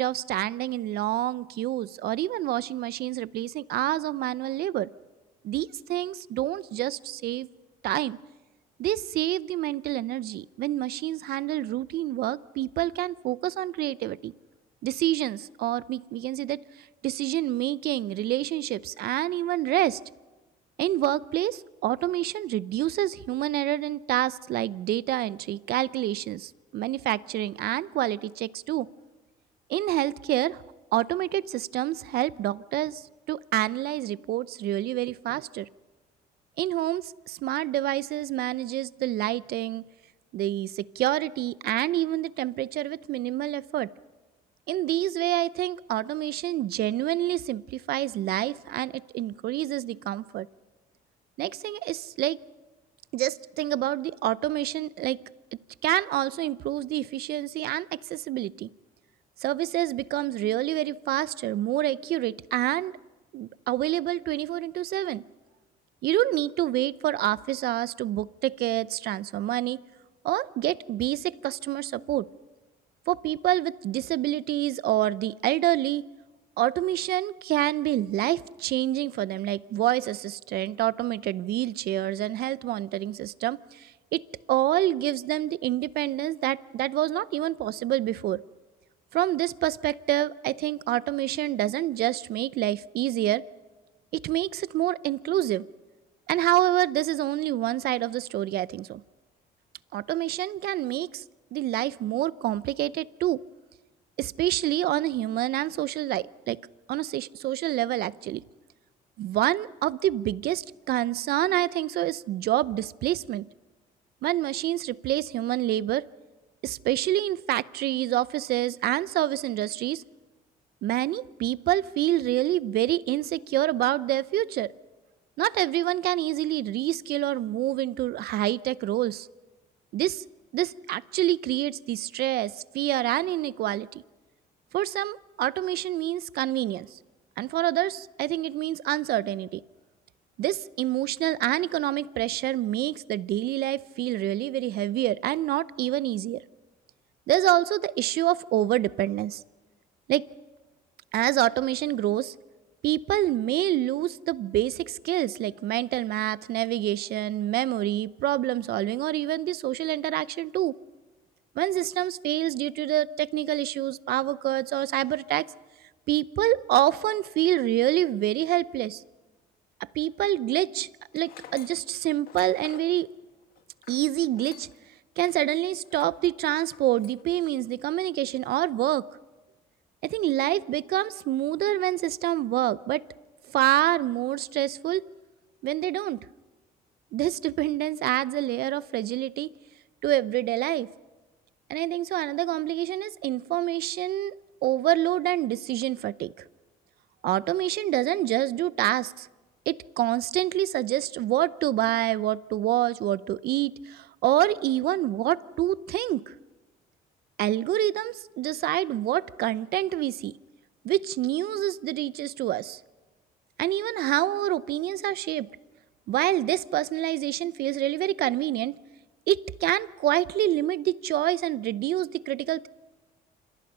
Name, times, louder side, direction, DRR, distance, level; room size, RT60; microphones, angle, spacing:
voice 1, 0.0-4.9 5.4-7.5 7.8-8.2 8.8-14.3 14.8-16.6 17.0-20.0 20.8-28.9 29.7-30.6 30.9-33.0 33.3-35.7 36.6-39.8 40.3-43.9 44.7-50.5 51.4-52.4 53.1-55.2 55.8-58.7 59.4-62.9 63.3-65.2 66.0-69.8 70.2-72.3 73.1-76.0 76.6-84.2 84.5-88.4 89.1-93.4 94.2-95.7 96.3-99.0 99.9-101.2 101.5-103.4 104.2-106.6 106.9-108.4 109.2-113.5 114.2-116.1 116.6-120.0 120.8-124.7 125.4-129.3 129.9-130.2 130.5-134.0 134.7-137.0 137.4-139.6 140.4-146.4 147.3-149.4 150.1-150.2 151.1-152.3 152.8-160.7 161.6-165.4 166.1-169.0 169.9-170.9 171.1-173.1 173.9-174.7 175.2-179.1 180.0-183.0 183.5-185.0 185.6-186.2 187.1-189.5 190.0-190.9 191.7-194.3 194.6-196.3 197.2-199.3 199.7-206.3 207.4-210.3 210.8-212.8 213.6-215.5 216.1-218.8 219.3-222.7, right 14 dB, 65° right, 18 dB, 0.7 m, -27 dB
Tools, 171.1-174.9 175.2-175.4 175.8-176.2 176.6-177.2, left 9 dB, 60° left, 2.1 m, -48 dB
27.5 x 26.0 x 5.6 m, 1.2 s
cardioid pair, 110°, 17 cm